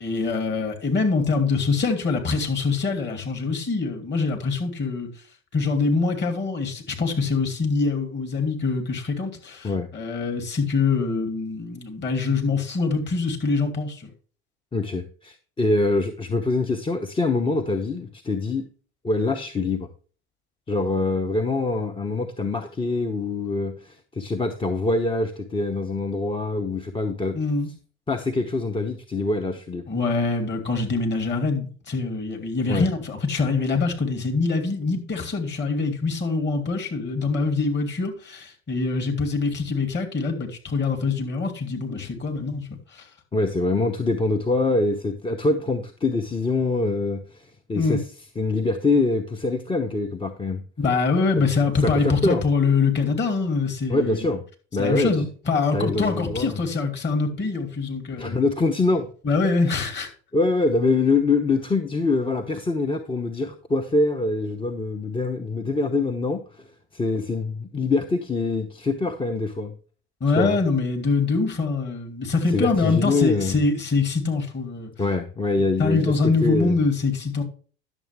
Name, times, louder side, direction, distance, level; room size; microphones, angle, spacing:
voice 1, 0.0-5.1 5.5-14.0 27.3-27.7 29.9-43.0 47.8-48.0 50.8-54.2 54.8-58.4 59.2-60.1 70.2-74.9 75.8-77.4, left 4 dB, 30° left, 2.8 m, -24 dB
voice 2, 14.7-18.6 19.0-19.9 20.7-27.4 28.1-29.8 32.7-32.9 43.3-48.0 48.4-50.6 51.4-51.5 51.8-52.4 53.9-54.4 54.7-55.3 55.7-56.6 58.2-59.1 60.3-66.6 66.9-69.7 70.3-70.6 72.5-73.6 75.0-76.8, left 3 dB, 15° left, 0.9 m, -24 dB
11.0 x 7.2 x 3.5 m
hypercardioid pair, 75°, 34 cm